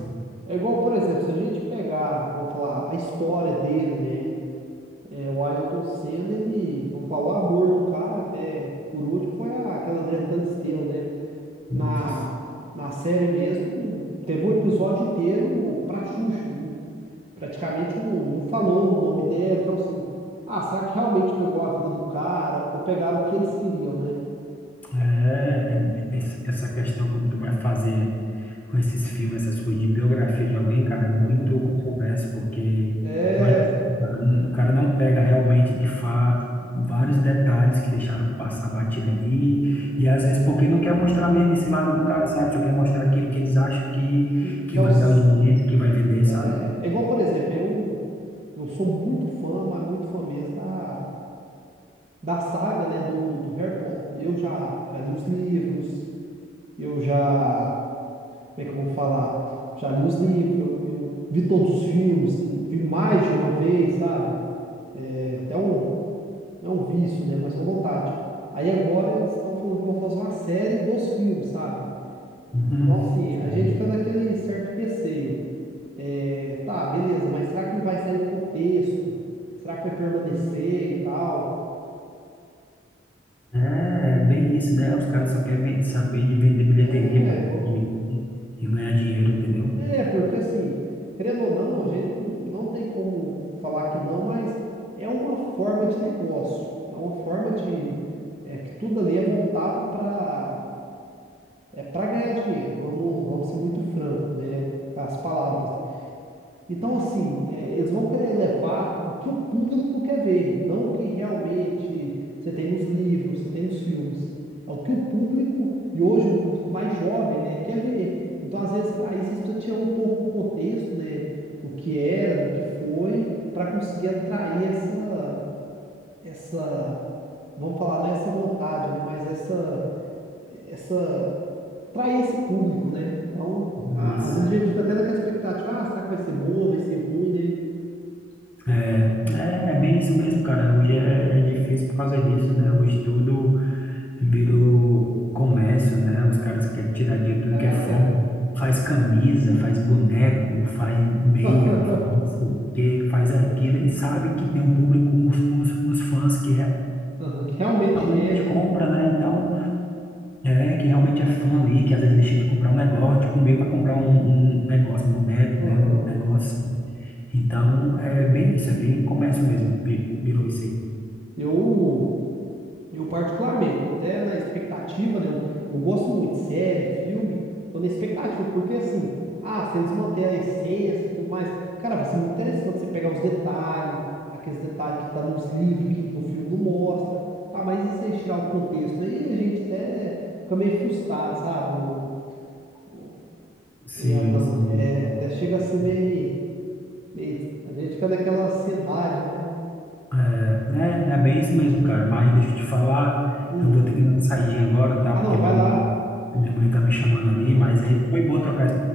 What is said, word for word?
É igual, por exemplo, se a gente pegar, vamos falar, a história dele, né? É, o Ayrton Senna, ele, vamos falar, o amor do cara, até por último, foi aquela André Galisteu, né? Na, na série mesmo, teve um episódio inteiro pra Xuxa, né? Praticamente não, não falou o nome dela, então assim, ah, será que realmente pegou a vida do cara, ou pegaram o que eles queriam, né? É, essa questão que tu vai fazer com esses filmes, essas coisas de biografia de alguém, cara, é muito controverso, porque é... o cara não pega realmente de fato vários detalhes que deixaram passar batido ali, e às vezes porque não quer mostrar mesmo esse lado do cara, sabe? Só quer mostrar aquilo que eles acham que, que vai dar o dinheiro, que vai vender, sabe? É igual, por exemplo, eu, eu sou muito fã, mas muito fã mesmo da, da saga, né, do, do Harry Potter. Eu já, já li os livros, eu já, como é que eu vou falar? Já li os livros, eu vi todos os filmes, vi mais de uma vez, sabe? É, até um, não é um vício, né? Mas é vontade. Aí agora eles estão falando que vão fazer uma série dos filmes, sabe? Uhum. Então assim, a gente fica naquele certo receio. É, tá, beleza, mas será que não vai sair do contexto? Será que vai permanecer e tal? É, bem isso, né? Os caras só querem saber de vender bilheteria é. e, e ganhar dinheiro, entendeu? É, porque assim, querendo ou não, a gente não tem como falar que não, mas é uma forma de negócio, é uma forma de. É, que tudo ali é montado para é, para ganhar dinheiro, vamos, vamos ser muito francos, né? As palavras. Então, assim, é, eles vão querer levar o que o público quer ver, não o que realmente você tem nos livros, você tem nos filmes. É o que o público, e hoje o público mais jovem, né, quer ver. Então, às vezes, aí você precisa tirar um pouco o contexto, né, do que era, do que foi, para conseguir atrair essa, essa, vamos falar, não é essa vontade, né, mas essa, essa, atrair esse público, né. Então, às vezes a gente fica até naquela expectativa, ah, será que vai ser boa, vai ser ruim, né? É, é, é bem isso mesmo, cara. Hoje é, é difícil por causa disso, né? Hoje tudo virou comércio, né? Os caras querem tirar dinheiro tudo que é fome. Faz camisa, faz boneco, faz meia, faz aquilo e sabe que tem um público, uns, uns, uns fãs que é, realmente, realmente compra, né? Então, é, que realmente é fã ali, que às vezes deixa de comprar um negócio, tipo, meio para comprar um, um negócio, um boneco, né? Um negócio. Então, é bem isso, é bem comércio mesmo, virou isso aí. Eu, eu particularmente, até na expectativa, né, eu, eu gosto muito de série, filme, tô na expectativa, porque assim, ah, se eles manterem a essência e tudo mais, cara, vai ser muito interessante você pegar os detalhes, aqueles detalhes que tá nos livros, que no filme não mostra, tá, mas e se você tirar o contexto, aí a gente até fica meio frustrado, sabe? Sim. Sim. É, até chega a ser meio... A gente fica naquela ansiedade, né? É, é bem isso mesmo, cara. Mas deixa eu te falar, hum. eu vou ter que sair agora, tá? Ah, não, vai lá. Minha mãe tá me chamando ali, mas foi bom trocar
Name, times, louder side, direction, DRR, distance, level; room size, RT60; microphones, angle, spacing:
voice 1, 0.5-4.3 5.1-11.1 11.7-12.3 12.7-16.8 17.4-20.0 20.5-24.2 31.2-31.6 33.0-33.7 44.4-45.0 46.2-48.0 48.6-51.1 52.2-55.9 56.8-57.7 58.6-59.3 59.8-64.4 64.9-65.9 66.6-68.1 68.5-71.9 72.7-75.4 76.0-79.1 79.6-81.5 86.8-87.6 89.8-90.8 91.2-94.5 95.0-96.6 96.9-98.0 98.4-100.6 101.7-104.7 105.0-105.7 106.7-109.0 109.2-112.1 112.4-114.2 114.7-118.1 118.4-121.3 121.6-125.4 126.2-127.0 127.6-129.8 130.5-131.3 131.9-137.5 147.5-148.0 148.7-148.9 151.4-152.0 157.2-158.6 165.6-166.1 170.2-170.3 171.4-172.1 172.9-177.4 177.7-179.1 179.4-184.0 184.4-187.2 187.5-190.1 190.5-192.1 192.9-193.1 193.9-196.3 197.1-197.4 197.6-199.5 203.5-203.8 205.1-205.9 207.4-207.7, right 2 dB, 35° right, -5 dB, 1.5 m, -25 dB
voice 2, 11.7-12.0 24.9-28.1 28.4-32.9 33.4-33.5 34.0-36.4 36.7-46.6 72.5-73.2 73.4-73.7 83.5-88.2 88.6-89.8 133.8-134.2 138.6-145.1 145.3-148.2 148.5-156.7 157.9-159.7 160.4-166.7 167.0-170.8 193.8-194.8 200.1-203.2 203.6-205.6 206.3-208.7, equal, 10° left, -2 dB, 1.7 m, -21 dB
11.0 x 7.0 x 8.2 m, 2.4 s
head